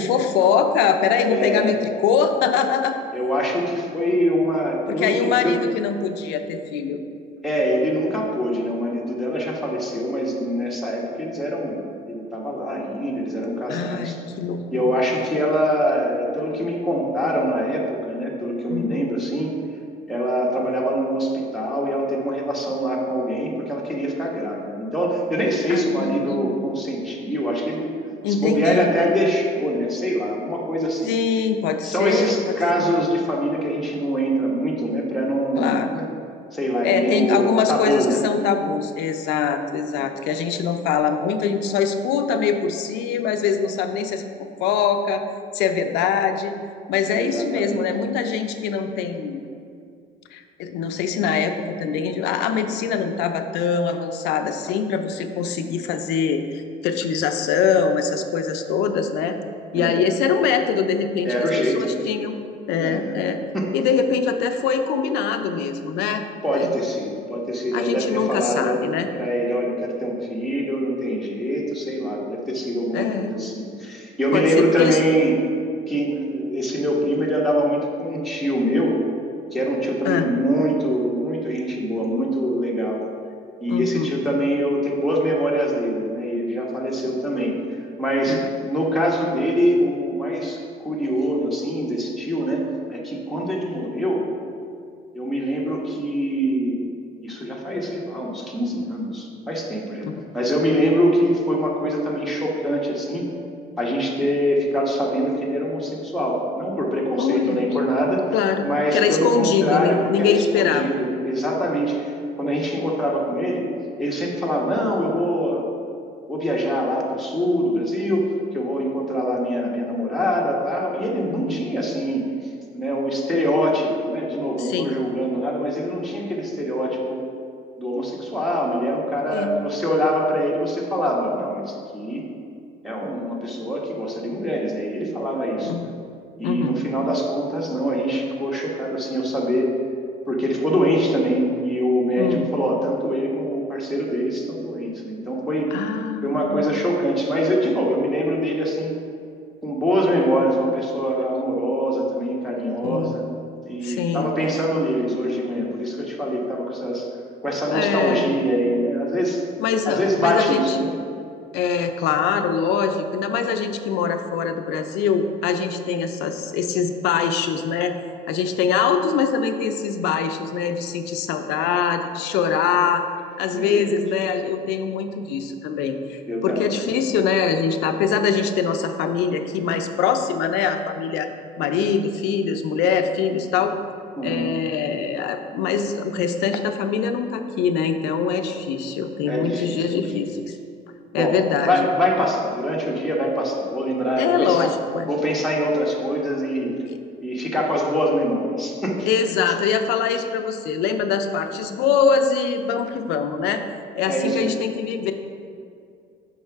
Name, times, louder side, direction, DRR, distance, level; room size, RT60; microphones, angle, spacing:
voice 1, 0.0-3.0 4.9-7.0 13.7-15.0 18.7-19.1 25.7-26.6 28.2-28.9 31.1-32.9 35.6-35.9 36.8-45.2 45.5-46.5 46.9-49.4 50.3-59.4 59.7-62.3 62.7-63.4 63.7-66.2 66.5-66.7 67.7-69.1 72.9-73.4 74.3-75.0 80.0-80.3 83.7-84.1 88.3-88.4 100.0-100.2 107.2-107.6 108.3-111.0 121.3-121.6 124.6-124.9 129.3-129.6 135.6-135.9 136.4-136.8 142.2-142.5 145.7-146.8 152.8-153.1 153.8-154.3 157.7-158.4 159.6-160.8 161.5-168.0 168.3-173.0 173.4-181.3 181.6-183.7 184.2-190.6 191.1-191.9 194.2-195.1 196.9-197.0 199.0-203.6 203.9-205.1, left 7 dB, 90° left, 7 dB, 0.5 m, -23 dB
voice 2, 1.3-1.7 3.1-5.6 7.4-14.1 14.7-19.5 20.1-31.1 31.8-36.1 36.5-38.2 40.0-40.1 47.1-47.9 59.7-60.0 61.2-62.0 62.8-63.2 63.5-63.7 66.4-68.8 69.1-75.4 75.9-79.0 79.5-83.0 83.6-87.6 88.0-94.2 95.1-96.8 97.2-100.1 100.3-103.3 103.8-108.2 108.6-112.1 112.4-113.6 114.0-115.6 116.3-122.2 122.7-127.2 127.8-132.2 132.8-135.7 136.4-139.7 140.3-145.8 146.2-149.0 149.6-153.2 153.6-157.1 157.4-159.4 159.9-160.9 173.5-174.0 176.3-177.1 184.2-184.5 189.3-190.0 191.1-191.3 191.7-194.7 195.1-196.7 197.2-199.1 204.0-204.6, equal, ahead, -4 dB, 1.1 m, -24 dB
6.4 x 4.7 x 3.4 m, 2.3 s
cardioid pair, 110°, 17 cm